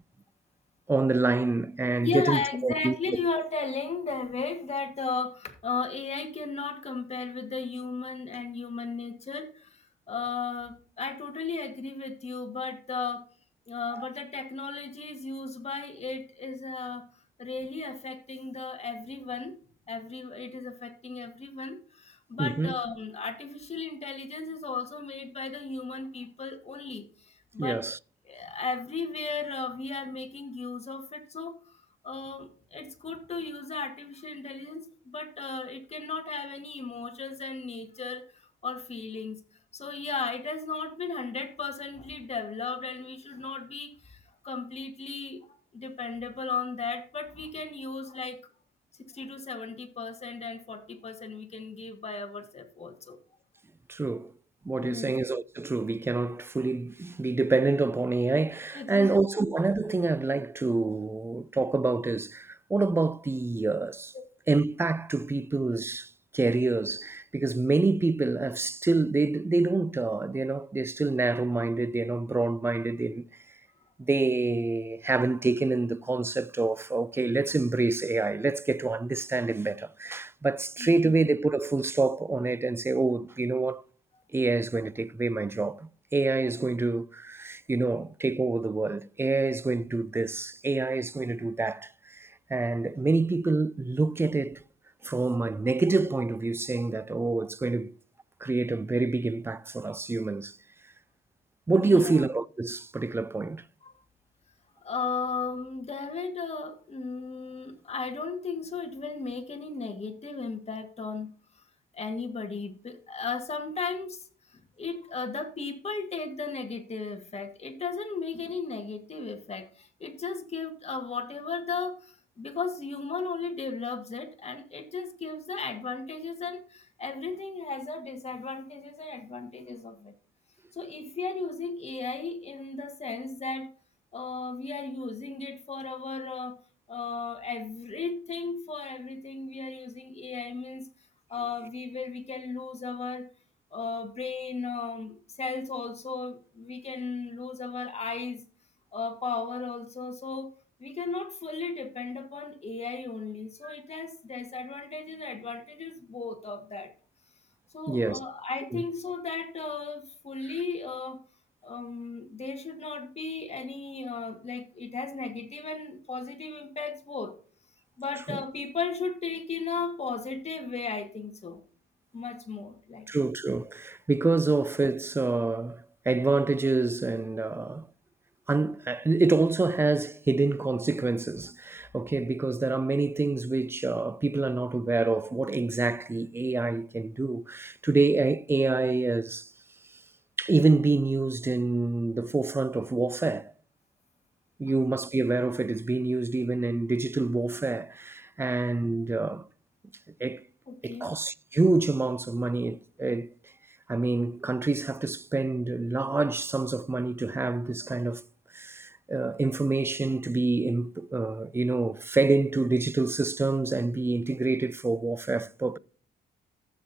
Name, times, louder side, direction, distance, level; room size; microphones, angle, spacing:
voice 1, 0.9-3.0 22.4-22.7 27.6-28.0 53.9-54.3 54.6-64.1 64.5-73.2 74.0-83.8 84.3-94.6 95.0-97.9 98.4-100.6 101.7-103.6 153.6-153.7 157.9-158.2 158.7-158.8 168.3-168.4 173.1-177.9 178.5-189.5 189.9-190.0 190.4-193.5 194.6-199.5 200.2-200.4 200.8-203.3 203.9-208.2 208.5-215.8, right 3 dB, 10° right, 0.4 m, -27 dB
voice 2, 2.0-13.2 13.7-17.0 17.4-19.5 19.9-27.8 28.2-39.4 39.7-45.5 45.7-48.4 49.0-53.2 54.8-55.1 58.7-59.1 80.8-81.2 101.8-102.2 103.8-104.0 104.8-111.3 111.5-111.6 111.9-130.1 130.7-133.7 134.1-136.6 136.9-140.9 141.3-143.3 143.7-148.4 148.9-150.5 150.8-156.9 157.7-161.2 161.6-167.3 168.0-171.6 172.1-173.1 194.6-194.7 200.7-201.1, left 4 dB, 30° left, 1.8 m, -35 dB
15.0 x 7.1 x 2.8 m
cardioid pair, 90°, 20 cm